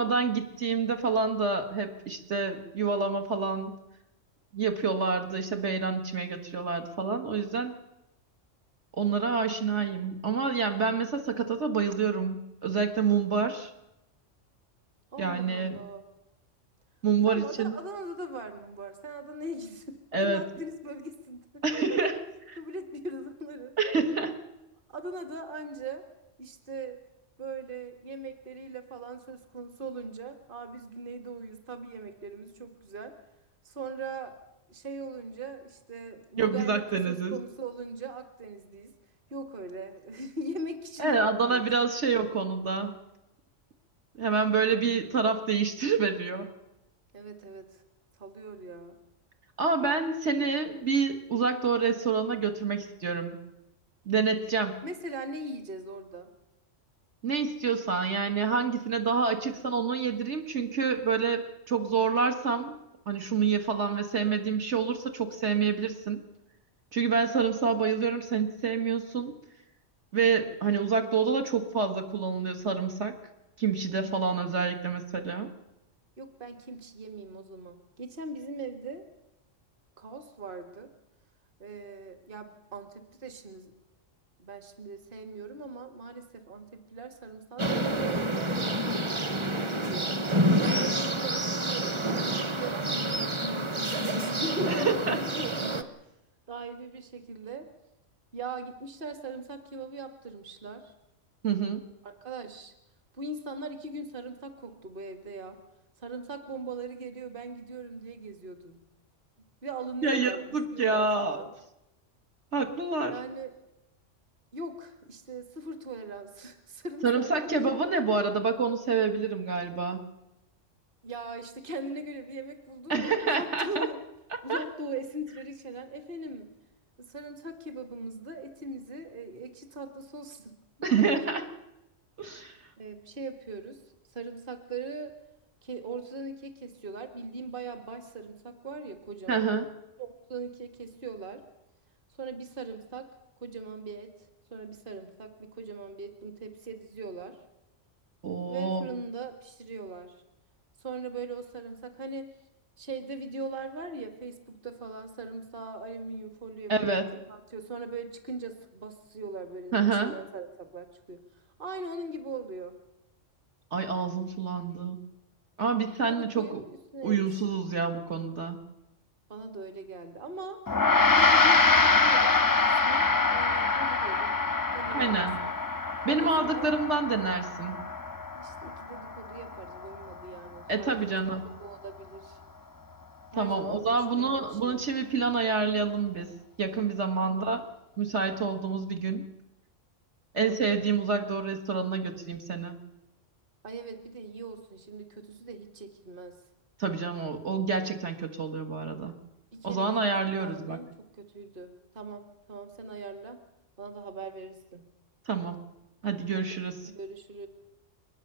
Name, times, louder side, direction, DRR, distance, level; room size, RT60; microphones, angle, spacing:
voice 1, 0.0-3.7 4.5-7.7 8.9-13.7 15.2-15.8 17.0-17.7 20.1-20.4 21.6-22.6 23.8-24.3 36.4-37.4 41.0-42.9 44.2-46.5 49.6-53.4 54.1-54.8 57.2-62.8 63.1-66.2 66.9-69.3 70.1-73.1 73.6-75.5 94.7-95.2 101.4-101.9 110.0-111.4 112.5-113.1 117.0-120.0 122.9-123.9 124.5-124.6 130.8-131.5 132.2-132.6 139.3-139.7 148.2-148.9 156.7-157.1 159.7-160.1 163.7-165.0 165.6-166.6 167.0-168.6 174.9-175.4 176.1-177.8 180.7-181.4 183.4-187.6 188.0-189.3 190.3-192.8 196.8-199.1 199.6-200.8 205.3-205.6 206.0-206.8, right 5 dB, 65° right, 5 dB, 2.0 m, -28 dB
voice 2, 15.1-16.0 17.3-21.6 22.6-23.7 24.9-26.0 26.4-27.0 27.4-33.1 33.7-34.4 34.7-36.8 37.1-38.9 39.3-41.6 44.7-44.8 47.1-47.8 48.2-49.0 54.8-56.3 73.9-74.1 76.2-79.0 80.0-80.9 81.6-83.7 84.4-88.2 89.3-95.9 96.5-97.7 98.3-100.9 102.0-102.7 103.1-105.6 106.0-108.8 109.6-111.5 113.1-113.5 114.5-117.5 121.0-124.0 124.4-126.5 127.0-130.6 132.8-133.8 134.1-135.1 135.6-139.5 140.0-141.4 142.2-143.1 143.4-144.1 144.5-147.4 148.5-150.1 150.8-152.3 152.8-157.0 157.3-161.2 161.6-162.7 166.0-166.6 166.9-167.4 169.3-170.6 171.1-174.3 174.7-175.3 176.1-176.7 178.4-182.4 183.3-184.9 187.2-187.5 190.4-190.6 193.6-196.4 199.5-200.0 200.4-203.4 203.8-204.8 206.3-206.5 206.8-207.5, right 3 dB, 45° right, 7 dB, 1.9 m, -40 dB
sound 1, 87.6-95.8, right 1 dB, 25° right, 1.1 m, -28 dB
Gong, 170.7-180.3, left 4 dB, 20° left, 0.6 m, -25 dB
23.0 x 20.0 x 6.7 m, 0.91 s
omnidirectional pair, 1.3 m